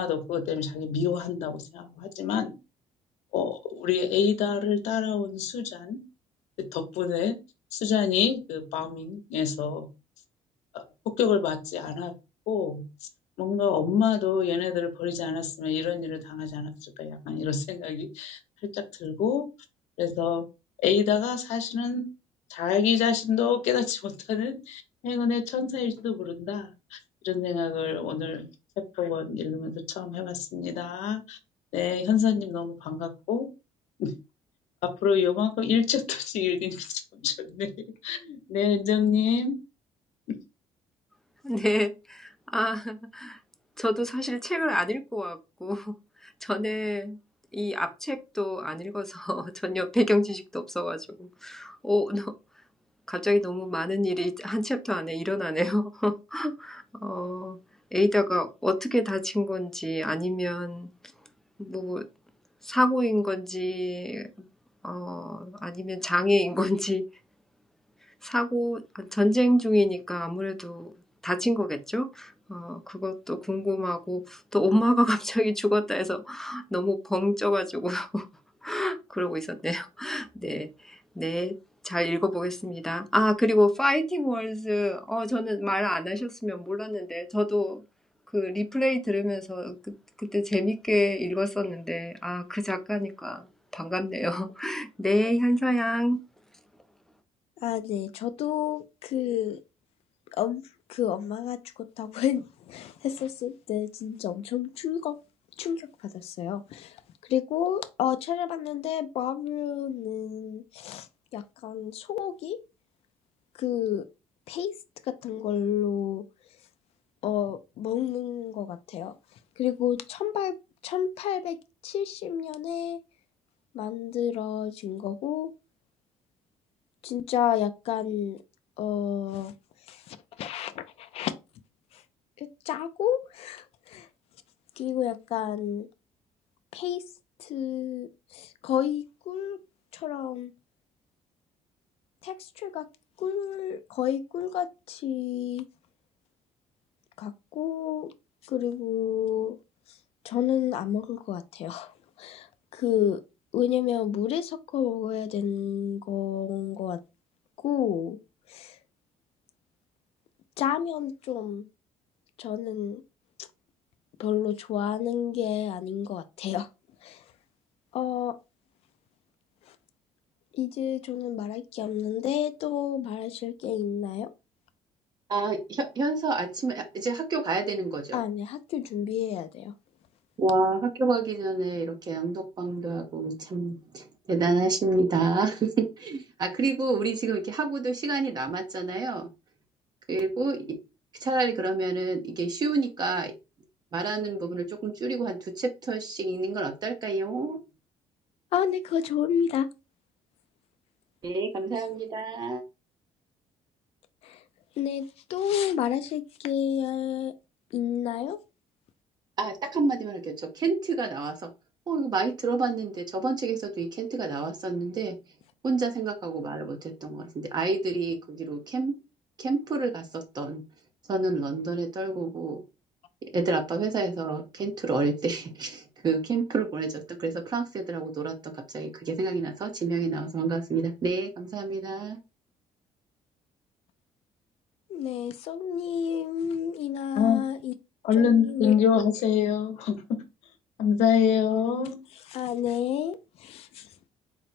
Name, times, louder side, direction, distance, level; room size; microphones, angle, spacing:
voice 1, 0.0-2.5 3.3-6.0 6.6-7.4 7.7-9.9 10.7-10.8 11.2-12.1 12.5-12.9 13.4-18.4 18.7-19.5 20.0-20.4 20.8-22.1 22.5-27.0 27.2-28.5 29.0-31.4 31.7-33.5 34.0-34.1 34.8-37.7 38.0-39.6 237.1-237.4 238.0-240.2 240.8-242.0, left 7 dB, 80° left, 0.8 m, -27 dB
voice 2, 41.4-43.4 43.8-45.9 46.2-47.2 47.5-52.3 53.1-57.6 57.9-60.9 61.6-62.0 62.6-64.5 64.8-67.0 68.2-70.9 71.2-78.3 78.6-81.6 81.8-87.8 88.3-89.9 90.2-93.5 93.7-96.2, left 1 dB, 5° left, 0.5 m, -27 dB
voice 3, 97.6-99.6 100.4-100.6 100.9-105.1 105.6-111.1 111.3-112.6 113.5-114.0 114.5-114.8 115.0-116.2 117.2-119.1 119.6-120.6 120.8-121.6 121.8-123.0 123.7-125.5 127.0-128.4 128.8-129.5 129.9-131.3 131.9-132.0 132.4-134.1 134.8-135.9 136.7-137.0 137.4-139.6 139.9-140.5 142.2-142.9 143.2-145.7 147.2-148.1 148.4-149.6 149.9-150.0 150.2-153.2 153.5-157.0 157.6-158.2 158.5-158.8 160.6-161.7 162.4-163.0 164.2-166.7 167.0-167.2 167.9-168.4 169.7-169.8 170.5-174.3 178.1-179.7 198.5-199.7 204.2-204.4 204.8-207.3 207.7-208.4 234.9-237.7 238.2-238.7 242.3-243.9, left 10 dB, 60° left, 0.4 m, -30 dB
voice 4, 175.3-178.2 180.4-189.3 190.1-190.8 191.2-193.3 193.9-197.6 201.2-202.6 209.4-211.5 211.9-215.2 215.6-219.0 219.4-220.6 221.1-222.6 223.3-232.2, right 3 dB, 35° right, 0.7 m, -29 dB
4.2 x 2.0 x 4.2 m
cardioid pair, 120°, 12 cm